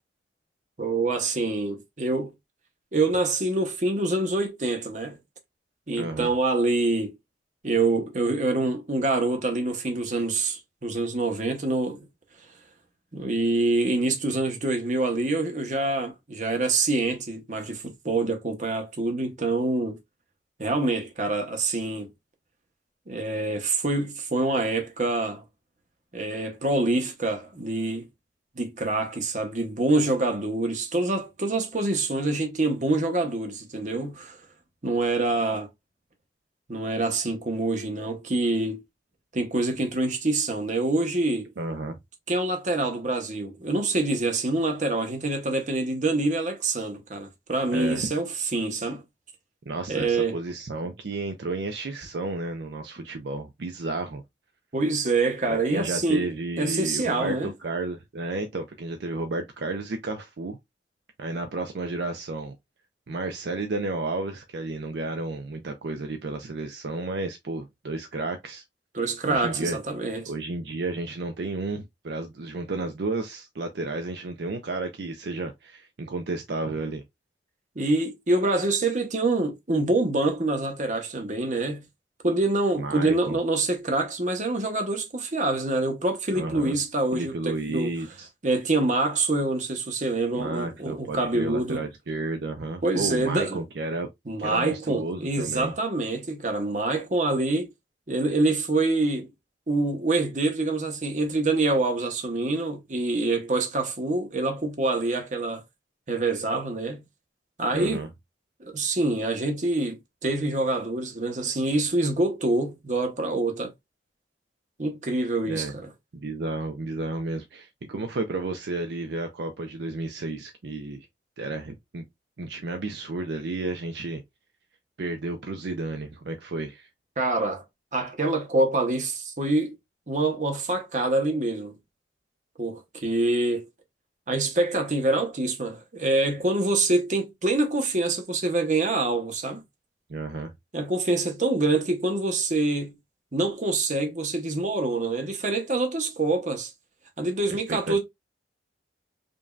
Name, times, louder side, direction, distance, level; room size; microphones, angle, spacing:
voice 1, 0.8-2.3 2.9-5.2 5.9-7.1 7.6-12.1 13.1-20.0 20.6-22.1 23.1-25.4 26.1-28.1 28.6-34.4 34.8-35.7 36.7-38.8 39.3-41.5 42.3-49.0 49.9-50.4 54.7-56.3 56.6-57.5 68.9-70.3 77.8-81.9 82.2-87.9 88.4-91.8 92.8-93.6 94.3-97.7 98.1-99.3 99.7-105.6 106.1-107.0 107.6-108.1 108.7-113.7 114.8-115.8 127.2-127.6 127.9-129.7 130.1-131.7 132.6-133.6 134.3-139.6 140.7-142.9 143.3-146.7 147.2-148.0, right 2 dB, 45° right, 1.0 m, -26 dB
voice 2, 6.0-6.3 41.6-42.0 47.7-48.1 49.7-54.2 55.5-60.6 61.2-62.6 63.1-68.6 69.3-69.8 70.3-77.0 82.8-83.4 86.3-86.8 87.1-88.3 90.3-94.1 94.4-95.7 107.7-108.1 115.5-115.7 116.1-121.1 121.4-122.0 122.4-124.2 125.0-126.9 140.1-140.5 147.5-148.0, right 2 dB, 70° right, 0.5 m, -32 dB
5.2 x 2.6 x 2.3 m
head